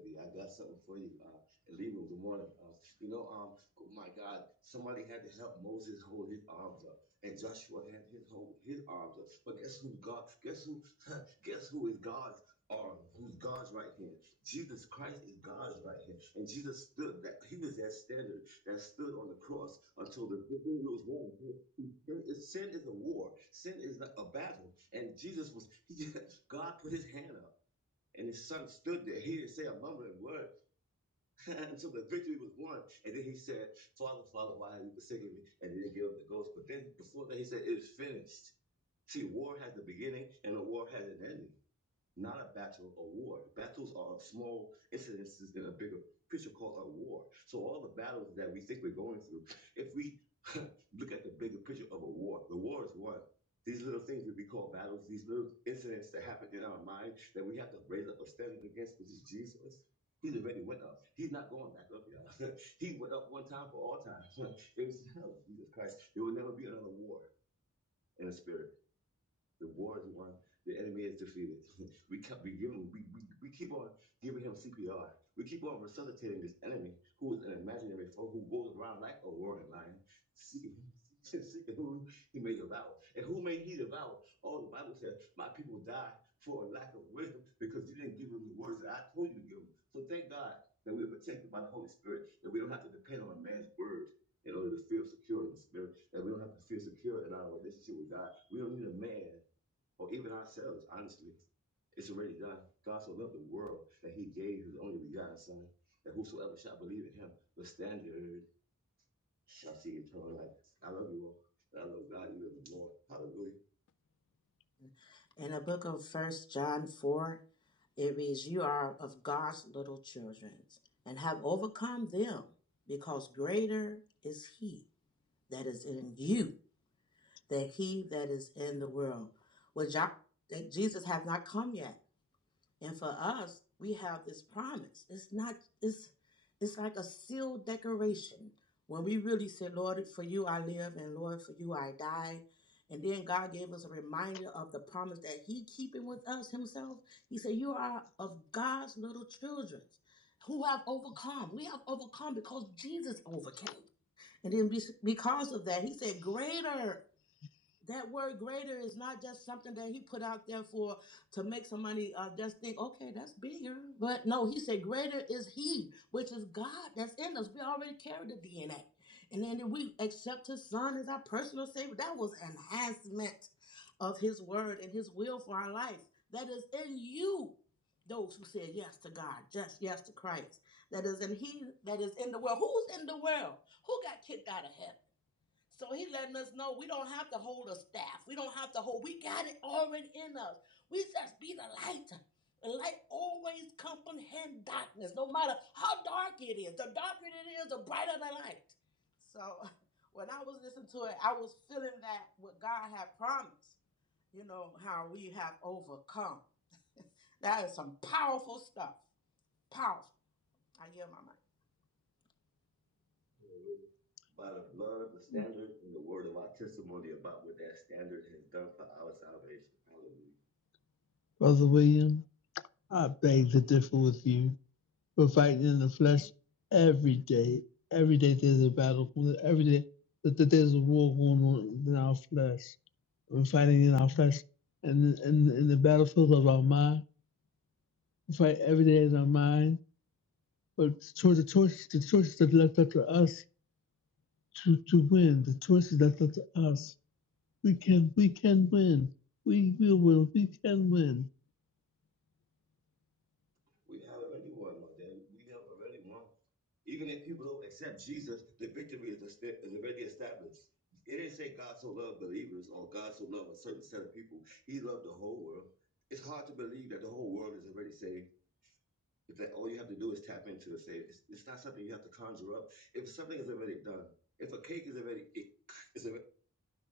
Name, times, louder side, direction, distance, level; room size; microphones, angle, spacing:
voice 1, 0.0-1.4 1.7-7.0 7.2-12.4 12.7-27.5 28.1-30.5 31.4-38.5 39.1-41.5 42.2-46.0 46.3-50.1 50.4-53.2 53.7-59.8 60.2-67.3 68.2-68.7 69.6-70.4 70.7-80.9 81.2-94.1 94.4-99.4 100.0-101.3 102.0-105.7 106.0-107.3 107.6-108.4 109.5-110.5 110.8-111.3 111.7-113.6 213.4-213.9 214.3-220.3 253.9-256.3 256.9-265.7 266.1-268.3 269.3-274.1 274.4-276.2, equal, 40° right, 2.2 m, -45 dB
voice 2, 114.8-117.4 118.0-120.5 121.1-122.4 122.9-124.8 125.5-126.5 127.5-129.3 129.8-130.1 130.5-131.9 132.8-135.6 135.8-136.1 136.6-138.5 138.9-142.4 142.9-149.8 150.4-153.8 154.2-157.0 157.8-173.3 173.6-176.0 176.3-177.5 178.1-183.6 183.8-184.9 185.8-192.2 192.6-198.6 199.3-199.7 200.1-203.5 204.3-206.4 207.0-207.1 207.4-208.9 209.7-210.0 210.8-211.3, left 2 dB, 20° left, 0.9 m, -39 dB
voice 3, 221.4-222.2 222.9-224.6 225.2-226.3 226.7-227.6 227.9-229.8 230.2-232.7 233.3-234.4 234.8-237.0 238.3-239.8 240.8-243.4 244.6-246.9 247.6-249.1 249.5-251.3, left 6 dB, 60° left, 0.3 m, -26 dB
11.5 x 6.0 x 2.4 m
head